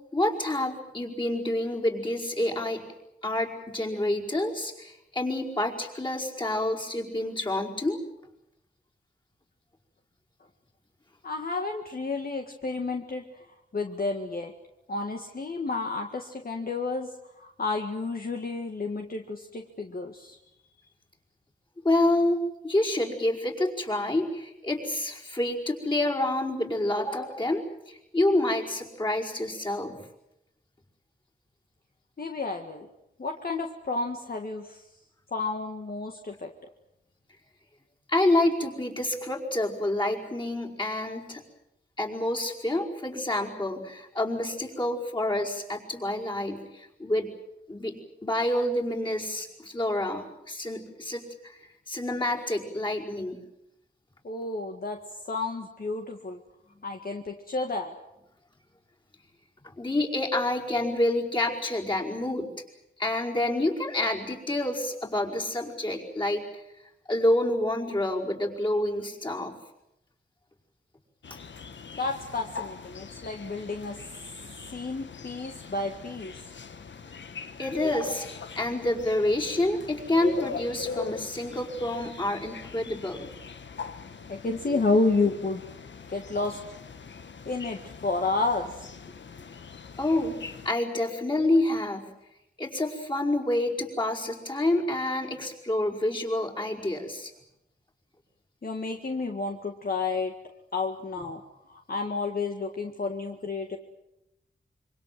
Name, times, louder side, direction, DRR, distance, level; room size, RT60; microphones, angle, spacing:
voice 1, 0.1-2.8 3.2-8.0 21.8-30.0 38.1-41.4 42.0-47.3 47.7-51.6 51.9-53.4 59.8-62.5 63.0-66.6 67.1-69.5 77.6-83.3 90.0-92.1 92.6-97.3, left 1 dB, 25° left, -2 dB, 5.1 m, -28 dB
voice 2, 11.2-13.2 13.7-14.5 14.9-17.1 17.4-20.4 32.2-32.9 33.2-34.8 35.3-36.5 54.2-56.4 56.8-57.9 72.0-74.0 74.7-76.4 84.3-85.6 86.1-86.6 87.5-88.7 98.6-100.3 100.7-101.4 101.7-103.8, left 3 dB, 55° left, 3 dB, 2.0 m, -31 dB
sound 1, 71.2-90.7, left 5 dB, 80° left, 1.3 m, -42 dB
26.0 x 24.5 x 7.7 m, 0.86 s
wide cardioid pair, 90°, 19 cm